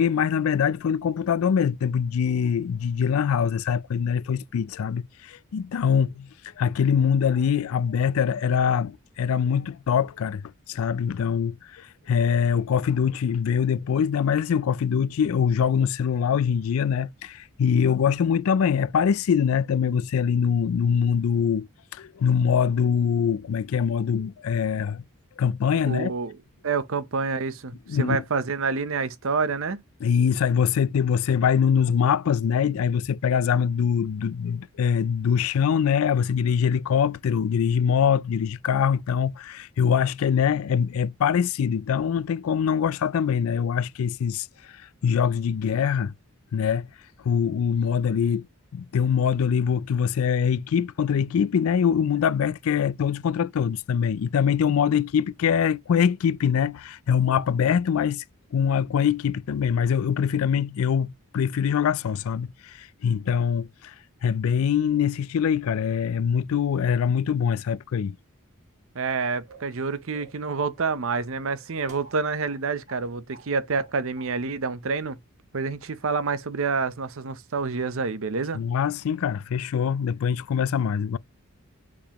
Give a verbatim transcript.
mas na verdade foi no computador mesmo, tempo de, de, de Lan House, nessa época ainda ele foi Speed, sabe? Então, aquele mundo ali aberto era, era, era muito top, cara, sabe? Então, é, o Call of Duty veio depois, né? Mas assim, o Call of Duty eu jogo no celular hoje em dia, né? E eu gosto muito também, é parecido, né? Também você ali no, no mundo, no modo, como é que é? Modo é, campanha, né? O, é, o campanha, isso. Você vai fazendo ali, né, a história, né? Isso, aí você, te, você vai no- nos mapas, né? Aí você pega as armas do, do, é, do chão, né? Aí você dirige helicóptero, dirige moto, dirige carro. Então, eu acho que né, é, é parecido. Então, não tem como não gostar também, né? Eu acho que esses jogos de guerra, né? O, o modo ali, tem um modo ali vo- que você é equipe contra equipe, né? E o, o mundo aberto que é todos contra todos também. E também tem o modo equipe que é com a equipe, né? É um mapa aberto, mas com a, com a equipe também, mas eu, eu prefiro, a men- eu prefiro jogar só, sabe? Então, é bem nesse estilo aí, cara. É, é muito, era muito bom essa época aí. É, época de ouro que, que não volta mais, né? Mas assim, é, voltando à realidade, cara, eu vou ter que ir até a academia ali, dar um treino. Depois a gente fala mais sobre as nossas nostalgias aí, beleza? Ah, sim, cara, fechou. Depois a gente conversa mais.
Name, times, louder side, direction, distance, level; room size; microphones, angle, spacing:
voice 1, 0.0-21.7 21.9-25.0 25.4-26.1 27.9-28.2 30.0-46.1 46.5-46.9 47.2-48.4 48.7-58.2 58.5-63.9 64.2-68.2 78.5-81.2, left 7 dB, 65° left, 0.3 m, -23 dB
voice 2, 25.8-26.3 26.6-29.8 68.9-75.2 75.5-78.6, right 4 dB, 60° right, 0.7 m, -28 dB
sound 1, 69.5-69.8 70.1-70.4 70.8-71.1 71.4-72.6 72.9-73.0 73.3-73.9 74.2-74.3, right 3 dB, 35° right, 1.8 m, -49 dB
7.0 x 4.9 x 2.9 m
head